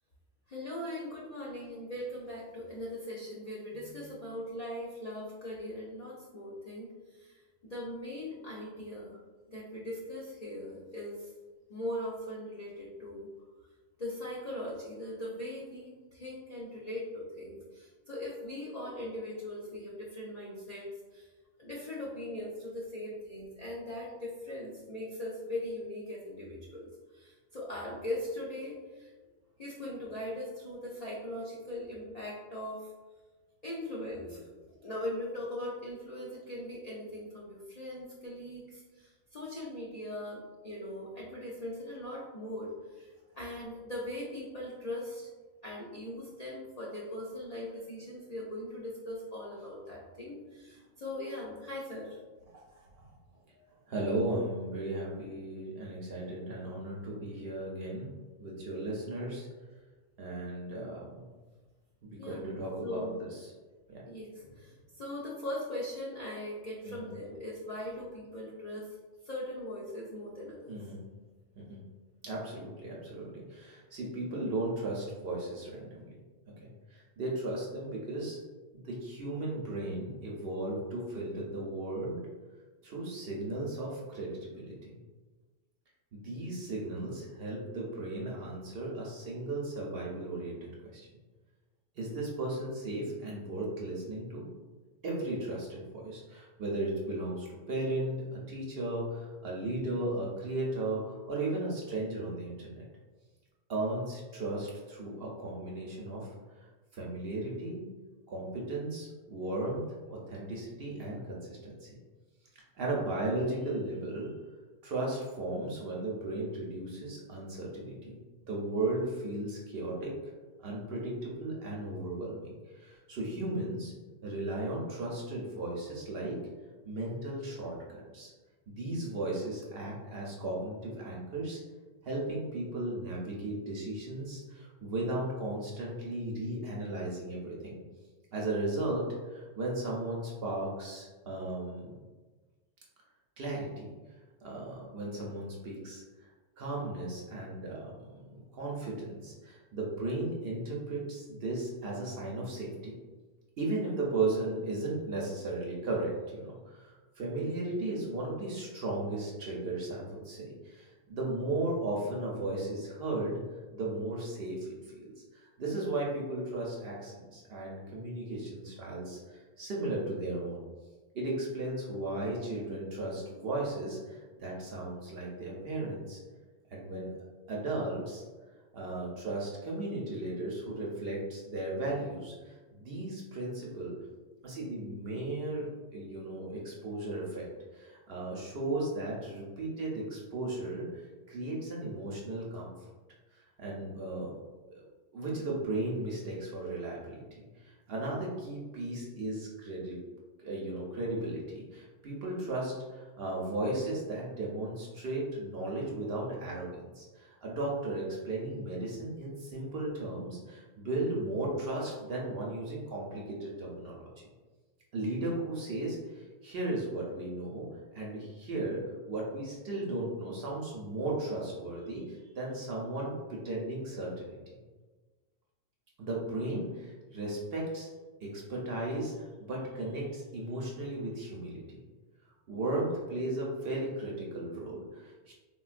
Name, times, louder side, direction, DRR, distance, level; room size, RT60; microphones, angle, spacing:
voice 1, 0.5-9.2 9.5-11.3 11.7-13.3 14.0-21.3 21.6-26.9 27.1-29.1 29.6-32.9 33.6-34.5 34.8-43.1 43.4-45.3 45.6-52.2 62.2-62.5 62.8-63.2 64.1-69.0 69.2-70.8, left 1 dB, 60° left, -5 dB, 0.4 m, -40 dB
voice 2, 53.9-59.5 60.2-61.3 62.0-63.4 63.9-64.0 66.8-67.1 70.7-71.0 71.6-71.8 72.2-76.2 76.5-78.4 78.7-82.2 82.8-84.9 86.1-91.1 92.0-94.5 95.0-102.8 103.7-106.3 106.9-107.8 108.3-111.9 112.8-114.3 114.8-118.1 118.5-120.2 120.6-123.9 124.2-126.4 126.8-128.3 128.7-131.6 132.0-137.8 138.3-141.9 143.4-143.9 144.4-146.0 146.6-152.9 153.6-163.4 163.7-170.6 171.1-176.2 176.7-177.1 177.5-178.2 178.7-183.9 184.4-192.7 193.6-194.4 194.7-194.9 195.1-200.0 200.4-214.3 214.9-224.6 226.0-227.9 228.2-231.8 232.5-235.3, right 2 dB, 60° right, -3 dB, 0.7 m, -36 dB
3.7 x 2.2 x 2.4 m, 1.3 s
omnidirectional pair, 1.3 m